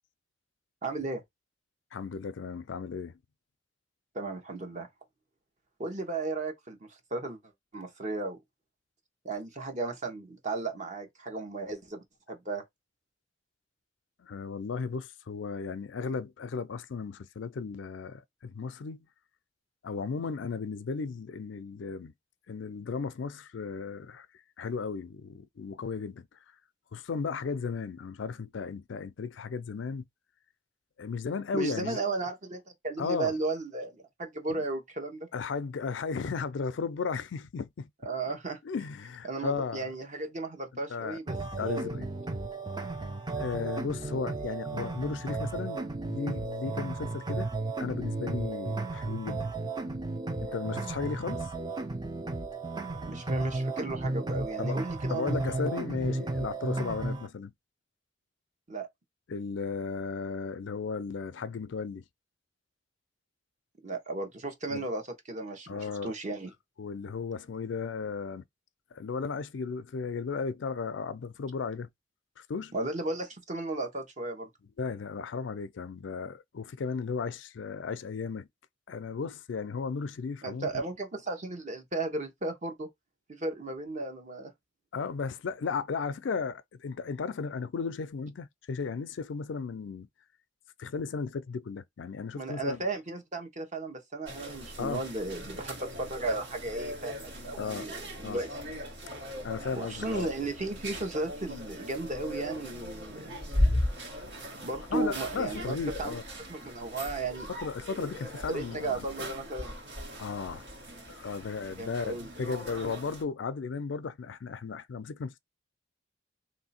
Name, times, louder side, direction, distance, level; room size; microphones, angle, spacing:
voice 1, 0.8-1.2 4.1-4.9 5.8-7.4 7.7-8.4 9.2-12.6 31.5-35.3 38.0-38.6 39.3-42.0 53.0-55.7 58.7-58.9 63.8-65.0 65.3-66.5 72.7-74.5 80.4-82.9 83.3-84.5 92.3-98.6 99.8-103.3 104.6-106.2 106.5-107.5 108.5-109.7 111.8-112.3, right 2 dB, 40° right, 1.1 m, -35 dB
voice 2, 1.9-3.1 14.2-19.1 19.8-22.1 22.5-24.3 24.6-26.3 26.9-30.0 31.0-32.0 33.0-33.3 34.5-34.7 35.3-37.9 38.6-39.9 40.9-41.2 41.6-42.1 43.4-47.5 47.8-49.5 50.4-51.5 54.6-54.8 55.1-57.5 59.3-62.0 64.7-64.8 65.7-66.1 66.8-68.4 68.9-71.9 72.4-72.7 74.8-78.5 78.9-80.8 84.9-90.1 90.8-92.9 94.8-95.0 97.6-97.9 98.2-98.4 99.4-100.3 104.9-106.2 107.6-109.1 110.2-110.7 111.1-115.4, left 5 dB, 85° left, 0.4 m, -35 dB
sound 1, 41.3-57.3, right 2 dB, 25° right, 0.6 m, -34 dB
sound 2, 94.3-113.2, left 1 dB, 70° right, 1.6 m, -37 dB
3.1 x 2.7 x 4.2 m
head